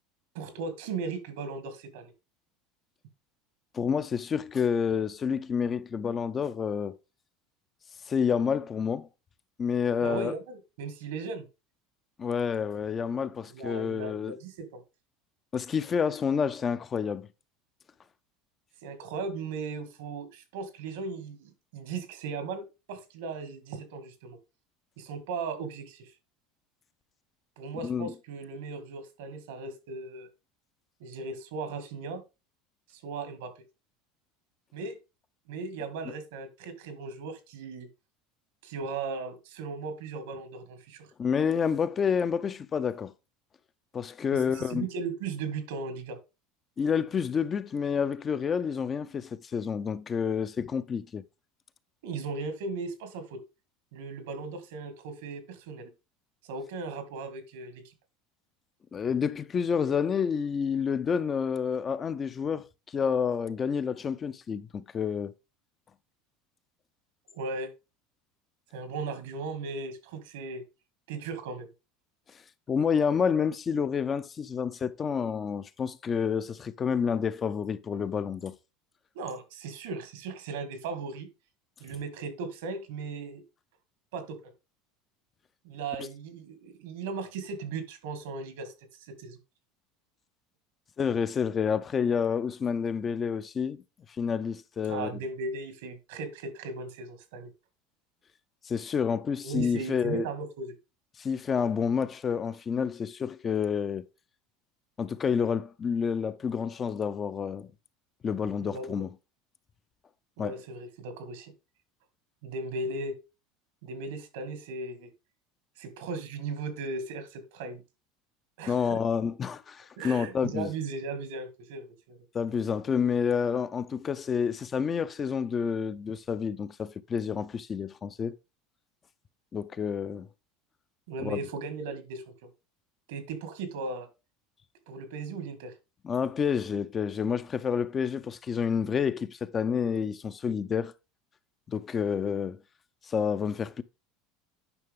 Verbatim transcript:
Pour toi, qui mérite le ballon d'or cette année? Pour moi, c'est sûr que celui qui mérite le Ballon d'Or, euh, c'est Yamal pour moi. Mais Ah ouais, euh, même s'il est jeune. ouais, ouais, Yamal parce Il a, il a, il a que dix-sept ans. ce qu'il fait à son âge, c'est incroyable. C'est incroyable, mais faut, je pense que les gens ils, ils disent que c'est Yamal parce qu'il a dix-sept ans justement. Ils sont pas objectifs. Pour moi, je pense Mm. que le meilleur joueur cette année, ça reste, euh, je dirais, soit Rafinha, soit Mbappé. Mais, mais Yamal reste un très très bon joueur qui, qui aura, selon moi, plusieurs ballons d'or dans le futur. Mais Mbappé, Mbappé, je suis pas d'accord. Parce que C'est c'est euh, celui qui a le plus de buts en Liga. il a le plus de buts, mais avec le Real, ils ont rien fait cette saison. Donc euh, c'est compliqué. Ils ont rien fait, mais c'est pas sa faute. Le, le ballon d'or, c'est un trophée personnel. Ça n'a aucun rapport avec euh, l'équipe. Et depuis plusieurs années, il le donne euh, à un des joueurs qui a gagné la Champions League. Donc euh, Ouais, c'est un bon argument, mais je trouve que c'est t'es dur quand même. pour moi, Yamal, même s'il aurait vingt-six, vingt-sept ans, je pense que ce serait quand même l'un des favoris pour le Ballon d'Or. Non, c'est sûr, c'est sûr que c'est l'un des favoris. Je le mettrais top cinq, mais pas top un. Il a, il, il a marqué sept buts, je pense, en Liga cette, cette saison. C'est vrai, c'est vrai. Après, il y a Ousmane Dembélé aussi, finaliste. euh, Ah, Dembélé, il fait une très très très bonne saison cette année. c'est sûr. En plus, Lui, s'il c'est c'est fait, métamorphosé. s'il fait un bon match euh, en finale, c'est sûr que, en tout cas, il aura le- le- la plus grande chance d'avoir euh, le Ballon Le d'Or pour ballon d'or. moi. Ouais. Ouais, c'est vrai, je suis d'accord aussi. Dembélé, Dembélé cette année, c'est c'est proche du niveau de C R sept Prime. Non, euh, non, J'ai t'abuses. abusé, j'ai abusé un peu, c'est vrai, c'est vrai. T'abuses un peu, mais euh, en en tout cas, c'est c'est sa meilleure saison de, de sa vie, donc ça fait plaisir. En plus, il est français, donc euh, Ouais, mais voilà. il faut gagner la Ligue des Champions. T'es t'es pour qui, toi? T'es pour le P S G ou l'Inter? Un P S G, P S G. Moi, je préfère le P S G parce qu'ils ont une vraie équipe cette année et ils sont solidaires, donc euh, ça va me faire plaisir.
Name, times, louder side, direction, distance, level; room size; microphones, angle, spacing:
voice 1, 0.3-2.1 10.0-11.5 13.5-14.8 18.8-24.4 25.0-26.1 27.6-30.3 31.0-32.2 32.9-33.5 34.7-35.0 35.5-37.9 38.6-41.1 44.3-46.2 52.0-53.4 53.9-55.9 56.4-57.9 67.3-67.7 68.7-70.7 71.1-71.7 79.1-81.3 81.8-83.4 84.1-84.5 85.6-89.4 94.9-97.5 99.4-100.8 108.6-109.1 110.4-111.5 112.4-113.2 113.8-115.1 115.8-117.8 118.6-119.0 120.0-122.2 131.1-132.2 133.1-134.1 134.9-135.7, right 4 dB, 85° right, 2.1 m, -37 dB
voice 2, 3.7-7.0 8.1-9.1 9.6-10.3 12.2-14.3 15.5-17.3 27.8-28.1 41.2-43.1 43.9-44.9 46.8-51.2 58.9-65.3 72.7-78.5 91.0-93.8 94.2-95.1 98.6-100.3 101.2-104.1 105.0-107.7 108.2-109.1 110.4-110.6 118.7-120.7 122.3-128.4 129.5-130.3 131.2-131.4 136.0-140.9 141.7-142.6 143.0-143.8, left 6 dB, 20° left, 0.4 m, -29 dB
9.6 x 5.7 x 3.6 m
cardioid pair, 160°, 0 cm